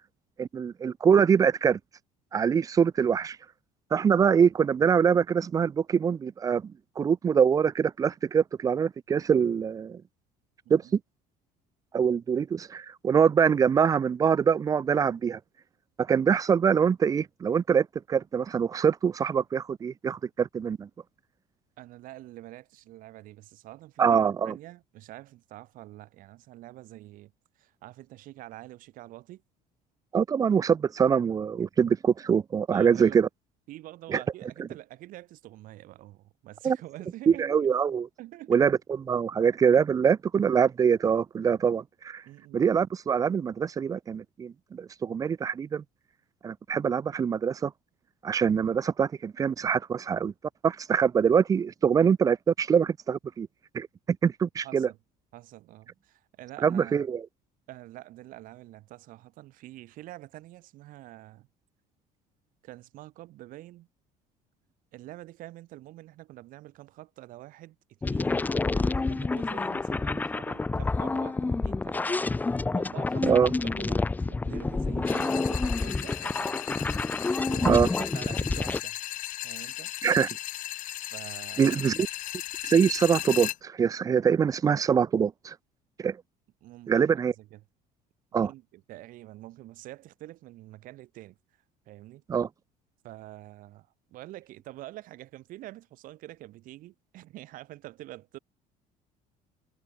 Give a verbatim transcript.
ان الكوره دي بقت كارت عليه صوره الوحش. فاحنا بقى ايه، كنا بنلعب لعبه كده اسمها البوكيمون، بيبقى كروت مدوره كده بلاستيك كده بتطلع لنا في كاس البيبسي او الدوريتوس، ونقعد بقى نجمعها من بعض بقى ونقعد نلعب بيها. فكان بيحصل بقى لو انت ايه، لو انت لعبت بكارت مثلا وخسرته، صاحبك بياخد ايه، بياخد الكارت منك بقى. انا لا، اللي ما لعبتش اللعبه دي، بس صراحه في اه لعبه اه تانية مش عارف انت تعرفها ولا لا. يعني مثلا لعبه زي، عارف انت شيكي على العالي وشيكي على الواطي؟ اه طبعا، مثبت صنم و- وشد الكوبس اه وحاجات زي كده. في برضه اكيد اكيد اكيد لعبت استغماية بقى ومسك كتير ومسك. قوي اه ولعبه امه وحاجات كده، لعبت لعبت كل الالعاب ديت اه كلها طبعا. م- ما م. دي العاب، بس العاب المدرسه دي بقى كانت ايه، الاستغمالي دي تحديدا انا كنت بحب العبها في المدرسه، عشان المدرسه بتاعتي كان فيها مساحات واسعه قوي، تعرف تستخبى. دلوقتي استغمال وانت لعبتها مش لاقي مكان تستخبى فيه. دي مشكله. حصل حصل اه. لا تستخبى فين انا يعني؟ آه، لا دي الالعاب اللي لعبتها صراحه. في في لعبه تانية اسمها، كان اسمها كاب باين. اللعبه دي فاهم انت، المهم ان احنا كنا بنعمل كام خط، ده واحد اتنين، ونحط فيه مثلا كام حركه، اتنين تلاته اربعه، ونقف في اه الخط ده ونرمي زي بتاع كده ونرجع، اه ونعمل على ايد واحده، فاهم انت؟ ف دي دي زي زي السبع طوبات، هي هي تقريبا اسمها السبع طوبات ممكن غالبا حاجه هي. زي كده. اه ممكن تقريبا، ممكن، بس هي بتختلف من مكان للتاني، فاهمني؟ اه ف بقول لك ايه، طب اقول لك حاجه، كان في لعبه حصان كده كانت بتيجي عارف انت بتبقى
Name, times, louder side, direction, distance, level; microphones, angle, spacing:
voice 1, 0.4-1.8 2.3-3.4 3.9-10.0 10.7-10.8 11.9-15.4 16.0-20.9 24.0-24.6 30.1-33.3 34.1-34.2 34.6-34.7 36.6-36.8 37.3-38.1 38.5-38.8 39.1-42.2 42.5-45.8 46.4-47.7 48.2-50.3 50.6-53.5 53.7-54.9 56.6-57.2 73.2-73.5 77.6-77.9 80.0-80.3 81.6-82.1 82.6-85.5 86.0-86.2 86.9-87.3 88.3-88.5 92.3-92.5, right 7 dB, 20° right, 0.5 m, -24 dB
voice 2, 10.6-11.0 21.8-27.3 27.6-29.4 32.7-33.2 33.7-37.4 38.2-38.7 42.2-42.6 54.6-55.0 55.3-57.0 57.7-61.5 62.6-63.9 64.9-76.4 77.4-79.0 79.4-79.9 81.1-81.7 86.6-87.1 87.4-87.6 88.3-91.4 91.9-92.2 93.0-98.4, right 16 dB, 60° right, 2.9 m, -46 dB
sound 1, 68.0-78.8, left 3 dB, 10° left, 0.8 m, -28 dB
sound 2, 75.0-83.6, left 15 dB, 55° left, 3.9 m, -36 dB
cardioid pair, 160°, 16 cm